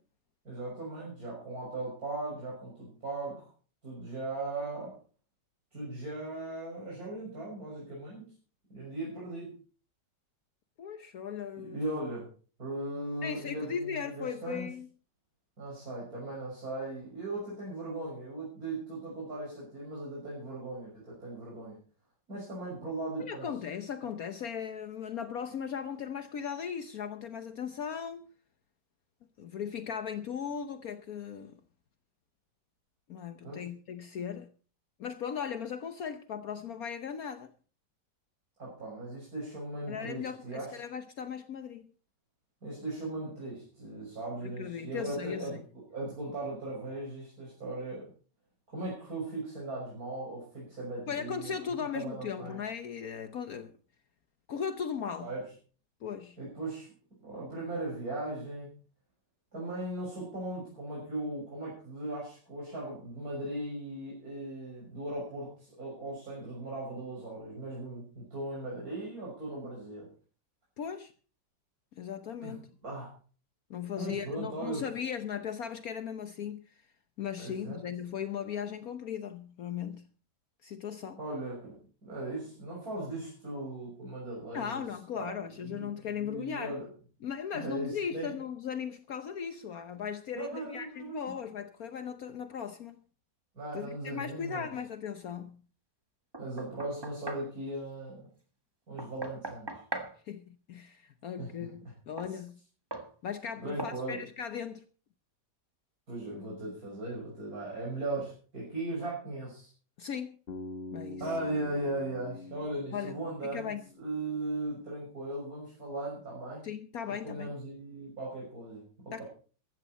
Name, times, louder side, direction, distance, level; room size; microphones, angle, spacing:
voice 1, 0.4-3.4 3.8-4.9 5.7-8.2 8.7-9.5 11.6-12.3 12.6-14.7 15.6-21.8 22.3-23.5 33.4-33.6 38.6-40.8 42.6-48.0 48.7-51.5 51.9-52.6 55.2-55.5 56.4-56.9 57.2-58.7 59.5-70.1 72.4-72.6 72.8-73.1 74.0-74.8 77.4-77.8 81.2-81.8 82.0-84.9 85.1-85.9 86.2-86.9 87.5-88.3 90.3-91.3 93.5-94.7 96.4-98.3 98.9-99.7 101.4-101.7 102.3-102.4 103.6-104.2 106.1-109.7 111.2-116.6 117.1-119.2, right 2 dB, 55° right, 6.7 m, -38 dB
voice 2, 10.8-11.8 13.2-14.9 23.2-28.3 29.4-31.6 33.1-34.5 35.0-37.5 39.9-41.9 44.4-45.6 51.1-53.7 54.5-55.3 56.0-56.4 70.8-71.1 72.0-72.7 73.7-76.7 77.2-80.1 80.6-81.2 84.5-86.8 87.2-92.9 93.7-95.6 100.3-102.6 103.2-104.8 110.0-110.4 110.9-111.2 112.9-113.1 113.4-113.8 116.6-117.5 119.1-119.2, left 7 dB, 60° left, 1.3 m, -38 dB
Knock, 96.3-97.5 99.0-100.2 102.2-102.3 102.9-103.1 103.8-104.0, right 2 dB, 15° right, 1.4 m, -39 dB
Bass guitar, 110.5-114.6, left 2 dB, 40° left, 1.4 m, -45 dB
14.5 x 13.5 x 4.2 m
omnidirectional pair, 1.8 m